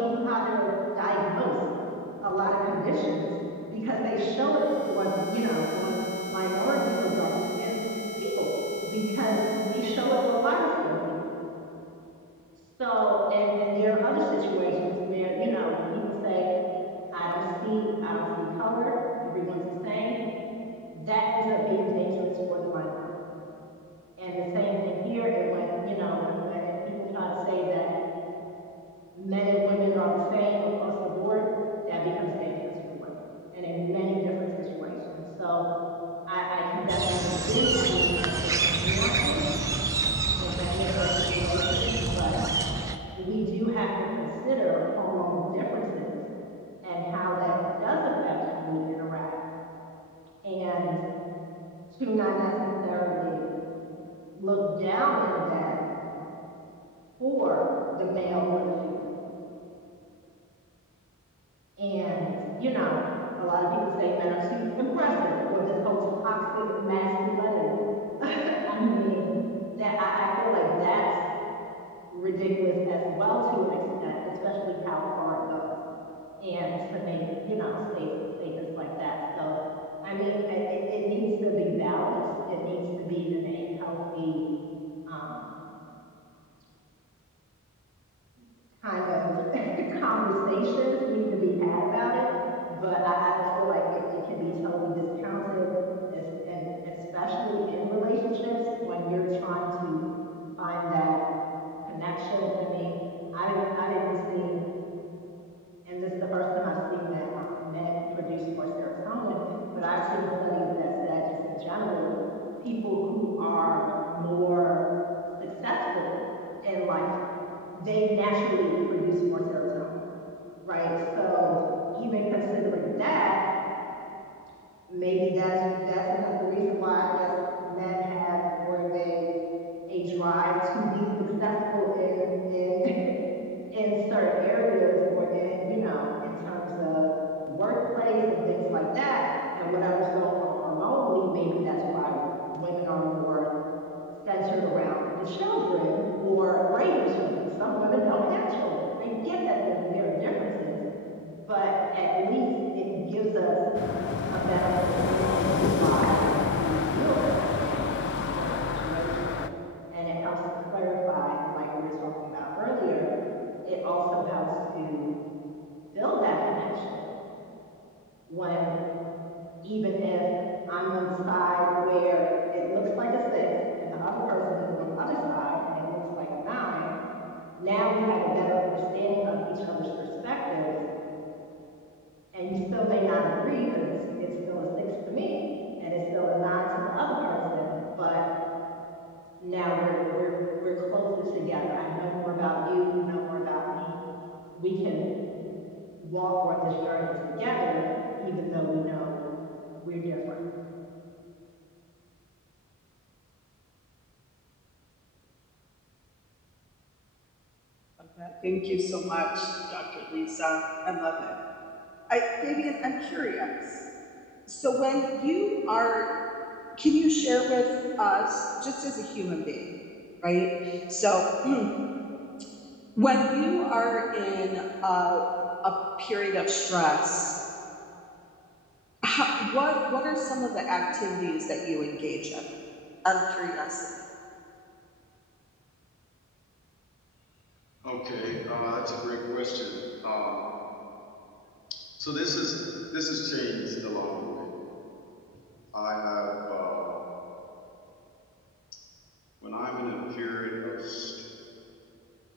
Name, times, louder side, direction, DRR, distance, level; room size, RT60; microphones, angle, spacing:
voice 1, 0.0-1.5 2.2-3.3 3.7-6.0 6.3-7.8 8.2-8.5 8.8-11.1 12.8-16.5 17.1-18.9 19.2-20.2 20.9-23.1 24.2-27.9 29.1-31.5 31.9-33.1 33.5-35.7 36.3-39.4 40.4-42.3 43.2-46.2 46.8-49.4 50.4-51.0 52.0-53.5 54.3-55.8 57.2-57.6 57.9-59.0 61.8-63.0 63.4-67.8 68.2-69.3 69.8-71.1 72.1-75.7 76.4-78.1 78.4-79.6 80.0-82.2 82.5-84.5 85.1-85.5 88.8-92.3 92.7-95.7 96.1-100.0 100.6-101.2 101.9-102.9 103.3-104.6 105.9-109.4 109.7-112.1 112.6-114.8 115.4-116.1 116.6-117.1 117.7-120.0 120.6-121.6 121.9-123.4 124.9-125.6 125.8-127.3 127.6-129.3 129.9-133.1 133.7-137.1 137.4-139.2 139.5-142.2 142.5-143.5 144.2-150.8 151.2-153.6 154.3-159.4 159.9-160.4 160.7-163.1 163.7-164.5 164.7-165.1 165.9-167.1 168.3-168.7 169.6-170.2 170.7-173.5 173.8-176.9 177.6-180.8 182.3-183.9 184.2-185.4 185.8-188.3 189.4-190.3 190.6-194.0 194.5-195.1 196.0-197.8 198.2-199.2 199.8-200.4, right 1 dB, 60° right, -4 dB, 3.2 m, -27 dB
sound 1, 4.6-10.7, right 1 dB, 35° left, 1.4 m, -37 dB
sound 2, 36.9-43.0, right 3 dB, 15° right, 0.4 m, -28 dB
sound 3, 153.7-159.5, left 5 dB, 55° left, 0.4 m, -28 dB
voice 2, 208.0-210.6 210.8-211.3 212.1-213.5 214.5-216.1 216.8-217.7 218.0-219.6 220.2-221.7 223.0-225.2 225.6-227.3 229.0-232.4 233.0-233.8, equal, 5° left, -1 dB, 0.8 m, -27 dB
voice 3, 237.8-239.8 240.0-240.4 242.0-242.7 242.9-244.5 245.7-247.0 249.4-251.3, left 1 dB, 75° left, -1 dB, 2.4 m, -31 dB
16.5 x 13.5 x 4.6 m, 2.8 s
head